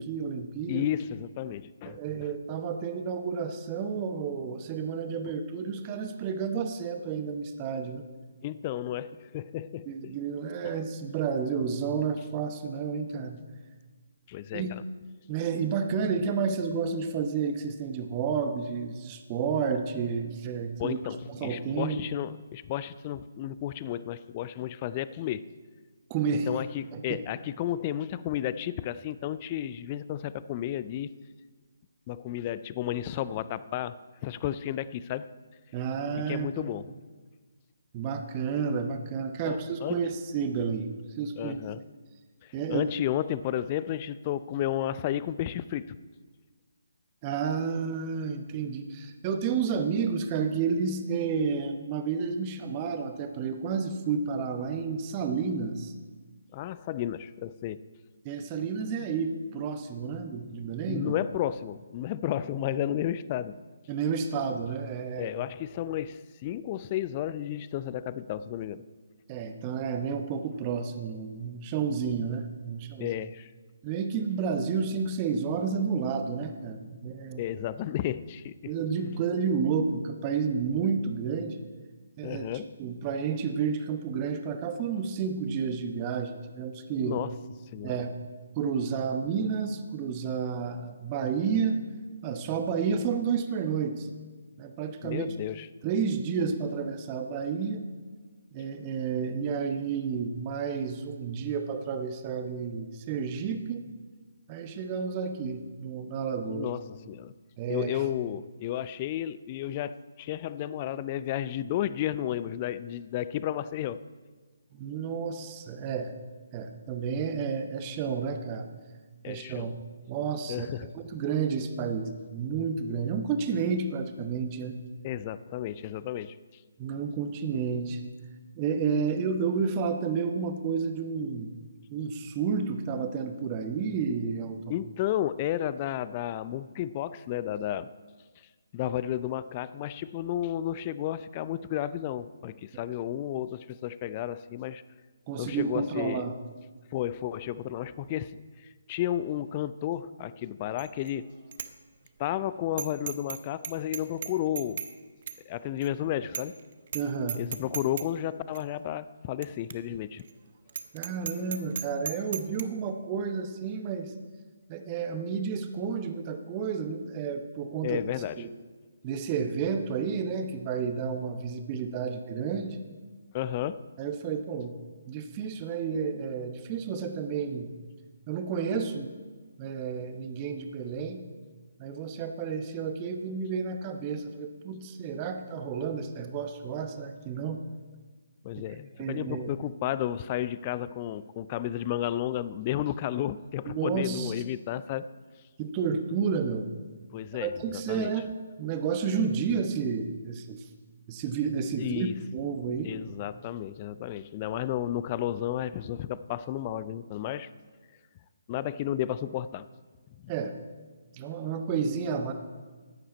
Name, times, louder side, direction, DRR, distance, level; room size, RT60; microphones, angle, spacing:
voice 1, 0.0-0.8 1.8-8.0 9.9-13.4 14.5-14.7 15.3-21.0 21.3-22.0 26.1-26.5 26.9-27.2 35.7-36.6 37.9-41.6 42.5-42.9 47.2-55.9 58.2-61.1 63.9-65.3 69.3-73.1 73.8-77.4 78.7-81.6 82.2-82.4 82.8-87.2 87.8-88.2 88.6-91.8 92.2-94.1 94.6-95.3 95.8-97.8 98.5-103.8 104.5-106.7 107.6-108.0 114.8-116.1 116.5-118.7 119.3-119.7 120.1-124.7 126.8-128.0 128.6-131.5 131.9-134.7 145.3-146.4 156.9-157.4 160.9-164.1 164.7-168.0 168.4-168.5 169.0-172.8 174.0-174.8 175.1-177.7 178.3-179.1 179.6-181.3 181.8-187.6 189.0-189.5 193.7-194.3 195.6-196.7 197.4-200.7 201.1-202.1 202.3-202.9 210.3-210.5 211.1-212.3, right 6 dB, 25° right, 7 dB, 0.9 m, -31 dB
voice 2, 0.7-2.3 5.3-5.4 8.4-10.1 10.6-10.8 14.3-14.8 20.8-25.5 26.5-31.1 32.1-34.0 34.2-35.3 36.2-36.9 39.4-40.0 41.4-41.8 42.4-46.0 56.5-57.8 60.9-63.6 65.2-68.8 73.0-73.5 77.4-79.2 82.2-82.7 87.0-87.3 87.7-88.0 95.0-95.7 106.5-107.3 107.7-114.0 119.2-119.7 120.5-120.9 125.0-126.4 134.7-137.9 138.7-144.8 145.4-146.2 146.9-151.3 152.2-154.8 155.5-156.6 157.4-160.2 167.8-168.4 173.3-173.8 188.4-195.1 197.1-198.1 201.8-202.2 202.8-207.5 208.5-209.7 210.2-210.3, left 12 dB, 30° left, 16 dB, 0.4 m, -32 dB
Bicycle bell, 150.8-151.1 151.5-151.7 152.1-152.2 152.8-153.4 153.6-154.9 155.3-155.4 155.8-155.9 156.3-156.6 156.9-157.0 157.3-158.1 158.5-158.6 159.4-159.5 159.7-159.8 160.2-160.3 160.7-162.6, right 7 dB, 45° right, 0.6 m, -35 dB
14.5 x 10.0 x 4.3 m, 1.4 s
figure-of-eight pair, 140°, 0 cm